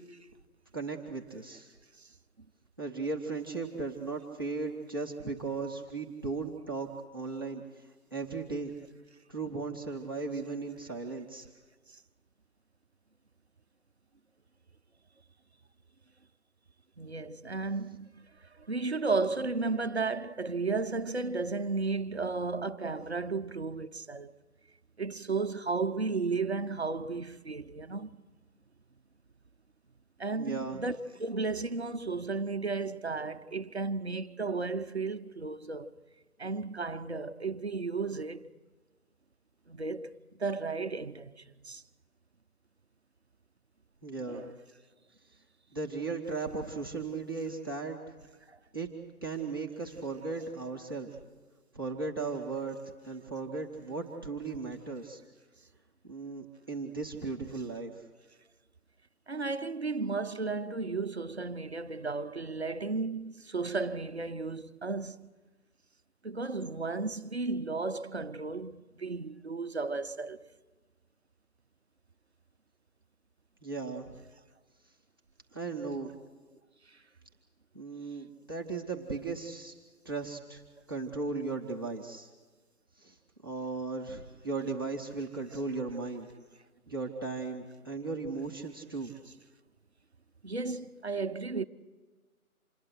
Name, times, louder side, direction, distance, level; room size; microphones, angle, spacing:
voice 1, 0.7-1.7 2.8-6.9 7.1-8.7 9.3-11.5 30.4-30.8 44.0-44.4 45.7-48.0 48.7-48.9 49.2-51.1 51.7-55.2 56.0-58.0 73.6-74.2 75.5-76.1 77.7-79.7 80.0-80.6 80.9-82.3 83.0-83.2 83.4-86.3 86.9-89.1, right 4 dB, 15° right, 1.1 m, -36 dB
voice 2, 17.0-18.2 18.7-24.3 25.0-28.1 30.2-35.9 36.4-38.4 39.7-41.8 44.3-44.5 59.3-65.3 66.2-70.4 90.4-91.6, right 3 dB, 45° right, 0.8 m, -34 dB
27.5 x 20.5 x 6.5 m
figure-of-eight pair, 165°, 45 cm